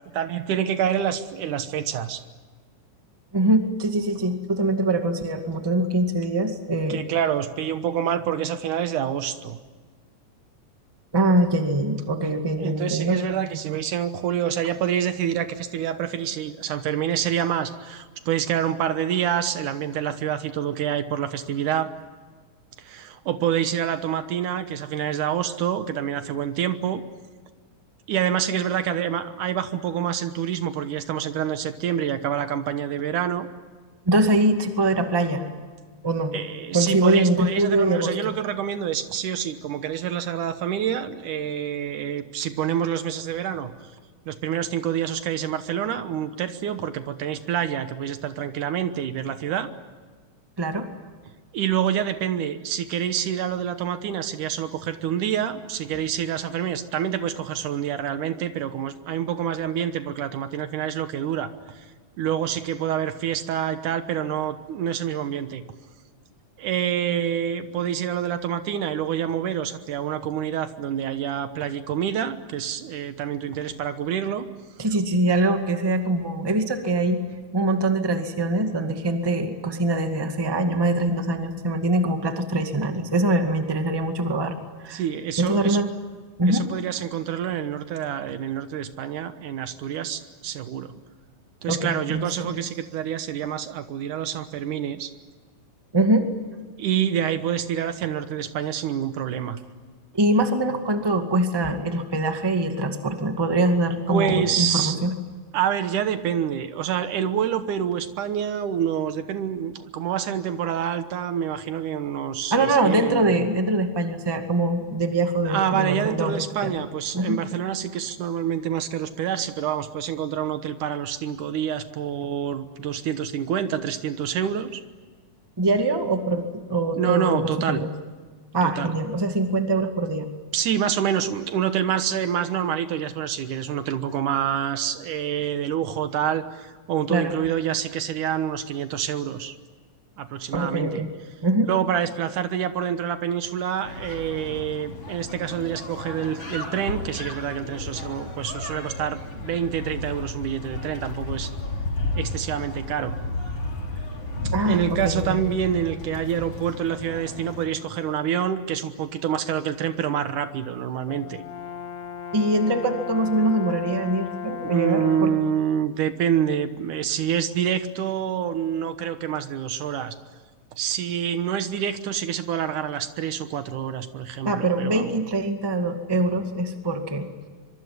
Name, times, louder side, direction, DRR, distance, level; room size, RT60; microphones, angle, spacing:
voice 1, 0.1-2.2 6.9-9.6 12.6-21.9 22.8-27.0 28.1-33.5 36.3-43.7 44.3-49.7 51.5-61.5 62.2-65.6 66.6-74.5 84.9-85.8 86.5-90.9 91.6-95.1 96.8-99.6 104.1-105.0 105.5-113.3 115.5-124.8 127.0-127.8 128.6-128.9 130.5-139.6 140.2-141.0 141.7-151.5 152.1-153.1 154.4-161.4 164.6-170.2 170.7-175.2, right 9 dB, 75° right, 10 dB, 2.7 m, -27 dB
voice 2, 3.3-7.0 11.1-13.2 34.0-35.4 36.0-36.3 36.7-38.3 50.6-50.9 74.8-77.2 77.5-84.5 84.8-85.0 85.4-85.9 86.4-86.7 91.7-92.5 95.9-96.3 100.1-105.1 112.5-116.7 117.1-117.4 122.2-122.3 125.6-127.9 128.5-130.3 137.1-137.3 140.5-141.1 141.4-141.7 154.5-155.4 162.3-165.3 174.4-177.3, right 1 dB, 10° right, 6 dB, 1.4 m, -23 dB
sound 1, 143.8-157.6, left 2 dB, 45° left, 6.4 m, -33 dB
Brass instrument, 161.1-165.5, left 8 dB, 65° left, 2.0 m, -35 dB
25.0 x 23.5 x 9.5 m, 1.4 s
omnidirectional pair, 3.7 m